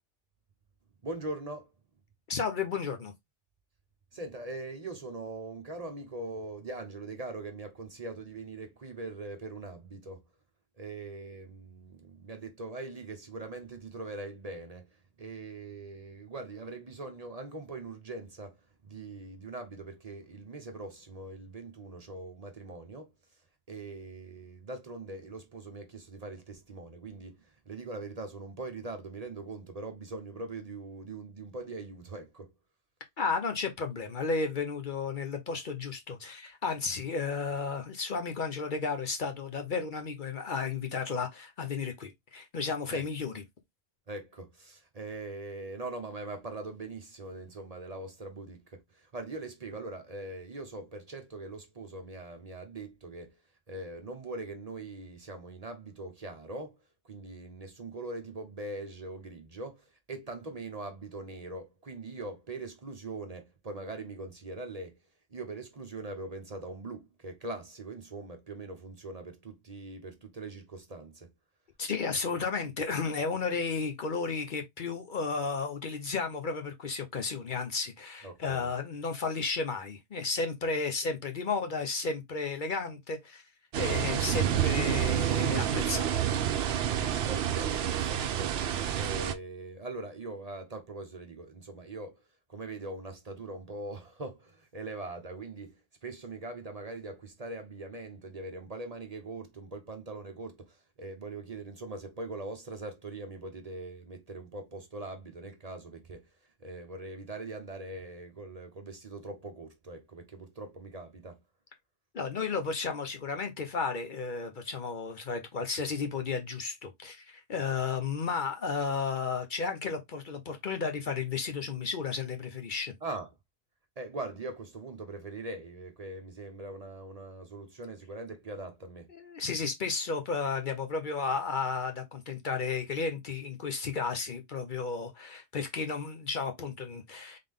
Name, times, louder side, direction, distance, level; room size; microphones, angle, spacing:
voice 1, 1.0-1.7 4.1-10.2 10.8-23.1 23.7-32.5 42.9-43.1 44.1-53.4 53.7-56.8 57.0-64.9 65.3-71.3 78.2-78.7 87.2-92.2 92.5-106.3 106.6-111.4 123.0-123.3 124.0-129.1, right 2 dB, 40° right, 0.8 m, -42 dB
voice 2, 2.3-3.1 33.2-43.4 71.8-83.4 83.8-86.2 112.1-122.9 129.2-137.4, left 4 dB, 50° left, 0.8 m, -33 dB
sound 1, 83.7-89.3, right 10 dB, 70° right, 0.8 m, -28 dB
3.7 x 3.6 x 3.5 m
omnidirectional pair, 1.1 m